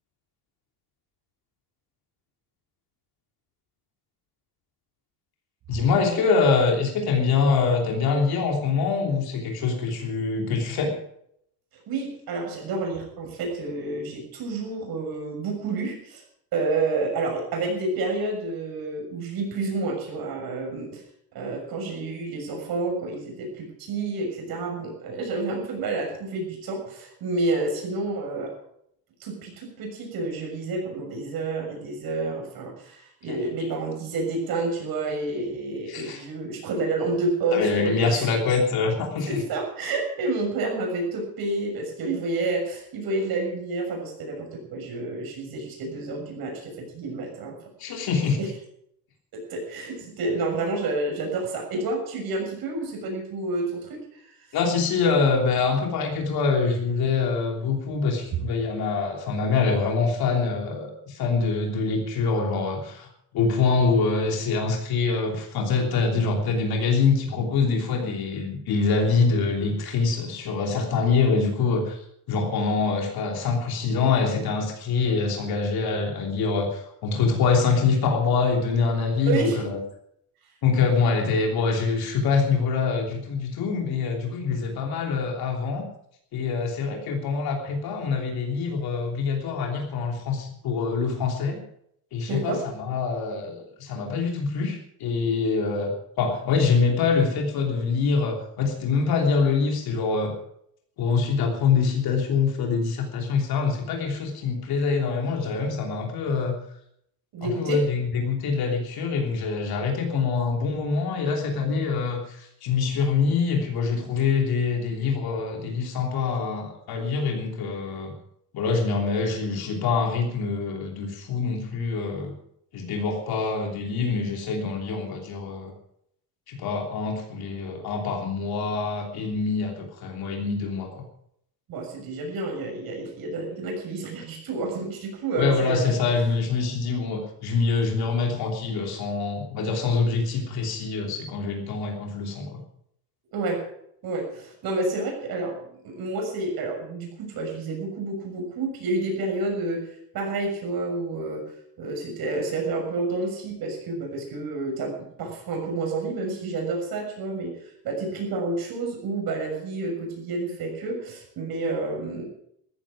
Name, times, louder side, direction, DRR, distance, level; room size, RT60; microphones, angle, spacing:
voice 1, 5.7-10.9 33.3-33.4 35.9-36.2 37.5-39.4 47.8-48.4 54.5-63.1 63.3-72.0 72.3-79.8 80.6-85.8 86.3-91.6 92.1-100.3 101.0-106.6 107.4-118.1 118.5-122.4 122.7-125.7 126.5-131.0 135.4-142.6, left 4 dB, 70° left, 1 dB, 3.3 m, -25 dB
voice 2, 11.7-16.2 16.5-21.0 21.3-28.5 29.2-38.3 39.3-47.6 48.0-48.1 48.4-48.5 49.3-54.4 79.2-79.6 92.3-92.6 107.3-107.8 131.7-135.9 143.3-143.6 144.0-145.6 145.8-149.9 150.1-151.5 151.8-157.6 157.8-162.3, right 2 dB, 70° right, 2 dB, 6.8 m, -29 dB
14.5 x 14.5 x 5.0 m, 0.70 s
cardioid pair, 135°, 38 cm